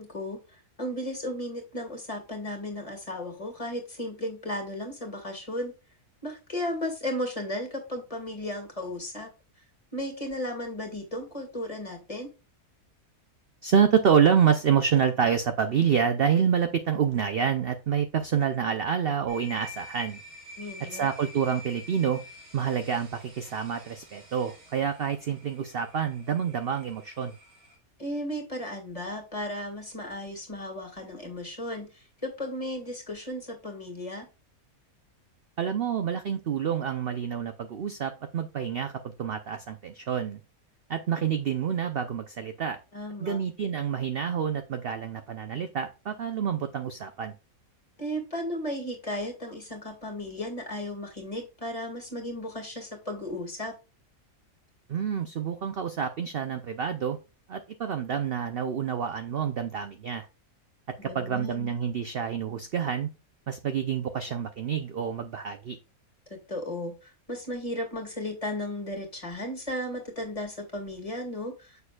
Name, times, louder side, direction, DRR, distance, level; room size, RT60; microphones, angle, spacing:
voice 1, 0.0-5.7 6.2-9.3 9.9-12.3 20.6-21.1 28.0-34.3 42.9-43.4 48.0-53.8 61.0-61.7 66.5-71.9, left 1 dB, 25° left, 3 dB, 2.1 m, -35 dB
voice 2, 13.6-20.2 20.8-22.2 22.5-27.3 35.6-40.4 40.9-42.8 43.2-47.3 54.9-57.2 57.5-60.3 61.0-63.1 63.5-65.8, right 7 dB, 55° right, 8 dB, 0.7 m, -27 dB
sound 1, 19.3-27.8, left 1 dB, 75° right, 2.8 m, -48 dB
6.8 x 6.6 x 2.3 m, 0.30 s
omnidirectional pair, 1.5 m